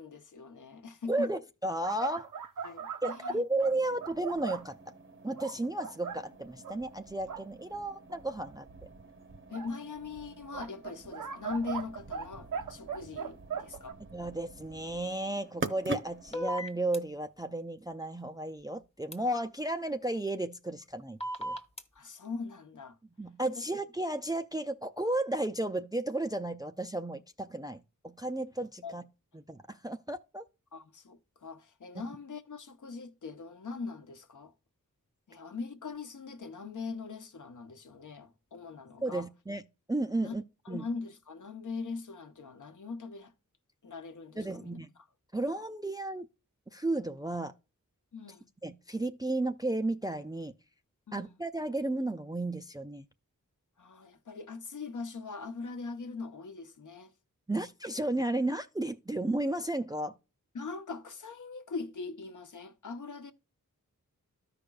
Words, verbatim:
んですよね。そうですか？いや、カリフォルニアは食べ物良かった。私にはすごく合ってましたね。アジア系のいろんなご飯があって。え、マイアミはやっぱりそうですね。南米の方の食事ですか？そうですね。ここでアジアン料理は食べに行かない方がいいよって、もう諦めるか家で作るしかないっていう。あ、そうなんだ。アジア系、アジア系がここは大丈夫っていうところじゃないと私はもう行きたくない。お金と時間だ。あ、そっか。え、南米の食事ってどんなんなんですか？え、アメリカに住んでて南米のレストランなんですよね、主なのそうですが。ね。うんうんな、うんあ、うん。なんですか、南米レストランっていうのは何を食べられるんでそうすでか、すね。皆さコロンビアンフードは、ん。うん、ね、フィリピンの系みたいにうん。油で揚げるものが多いんですよね。あー、やっぱり暑い場所は油で揚げるの多いですね。なんでしょうね、あれなんでって思いませんか？なんか腐りにくいって言いません？油で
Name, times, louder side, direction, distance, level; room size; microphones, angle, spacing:
voice 1, 0.0-1.3 2.6-3.4 9.5-14.0 21.9-23.0 23.5-23.7 28.8-29.0 30.7-34.5 35.3-39.3 40.2-40.3 40.6-43.3 43.8-45.1 48.1-48.5 51.1-51.4 53.8-57.1 60.5-63.3, left 4 dB, 65° left, 0.9 m, -41 dB
voice 2, 1.1-2.3 3.0-4.8 5.2-8.7 14.1-21.6 23.2-29.0 29.3-30.4 31.9-32.0 39.0-39.6 39.9-40.4 40.7-40.8 44.4-44.9 45.3-46.3 46.7-47.5 48.6-50.5 51.1-53.1 57.5-60.1, right 2 dB, 10° right, 0.4 m, -33 dB
sound 1, 1.8-4.7 5.4-6.2 6.6-6.8 7.2-7.4 8.1-8.2 9.5-9.7 10.5-12.3 12.5-13.9, right 7 dB, 75° right, 0.7 m, -39 dB
sound 2, 3.6-16.5, right 2 dB, 40° right, 0.8 m, -45 dB
sound 3, 16.3-17.0 19.1-19.2 21.2-21.8, equal, 20° left, 0.9 m, -35 dB
13.5 x 5.1 x 2.3 m
wide cardioid pair, 80°, 33 cm